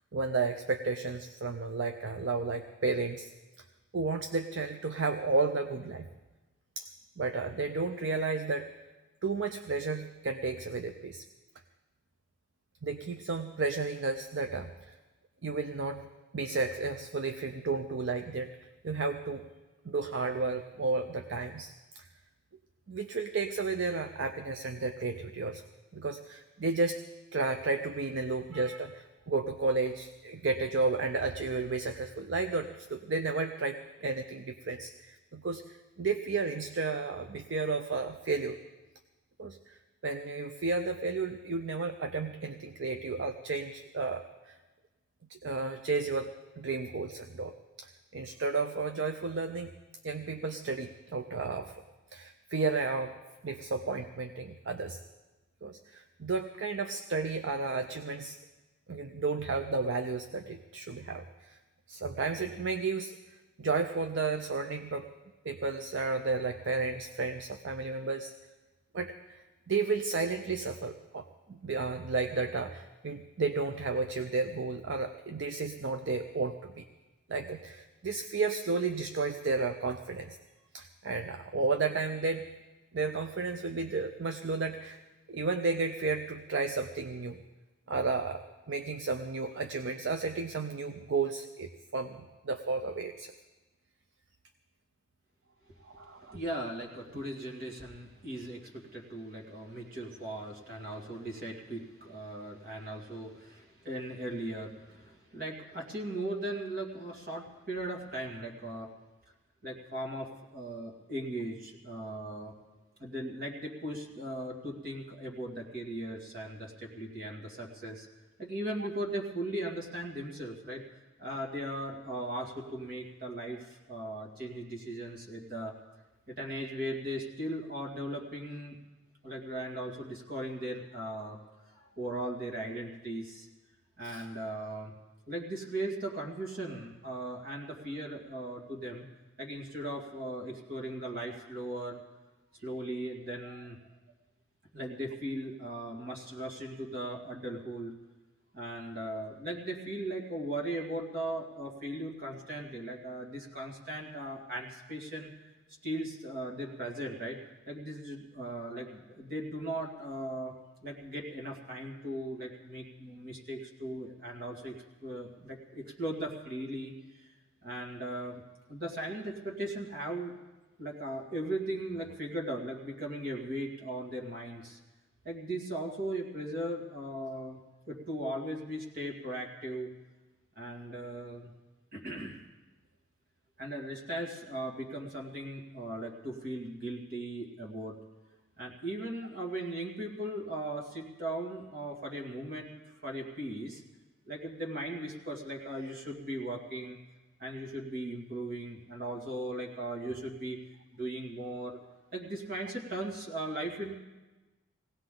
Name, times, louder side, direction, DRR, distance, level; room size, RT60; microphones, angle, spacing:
voice 1, 0.1-3.3 3.6-3.7 3.9-6.1 6.8-6.9 7.2-8.7 9.2-11.2 12.8-15.0 15.4-16.1 16.3-19.4 19.9-22.1 22.9-25.6 25.9-27.0 27.3-38.6 39.4-39.8 40.0-44.6 45.3-47.5 47.8-49.7 50.0-51.8 52.1-53.2 53.4-55.0 55.6-58.4 58.9-61.6 61.9-63.2 63.6-65.1 65.4-68.3 68.9-76.8 77.3-80.4 80.7-82.4 82.9-85.0 85.3-87.4 87.9-93.3 95.9-96.4 134.1-134.2, right 4 dB, 65° right, 8 dB, 0.6 m, -32 dB
voice 2, 96.2-108.9 109.6-112.5 113.0-118.1 118.4-120.8 121.2-125.8 126.3-128.8 129.2-131.4 131.7-133.5 134.0-134.9 135.3-139.0 139.4-142.0 142.5-143.8 144.7-147.9 148.5-155.3 155.8-157.4 157.7-160.5 160.8-164.7 165.0-167.3 167.6-168.4 168.7-170.3 170.8-174.8 175.2-177.6 177.9-179.9 180.6-181.5 181.9-182.4 183.6-188.0 188.6-193.8 194.3-197.0 197.4-200.6 200.9-201.8 202.1-204.0, right 1 dB, 45° right, -1 dB, 2.4 m, -38 dB
20.0 x 17.0 x 3.9 m, 1.1 s
head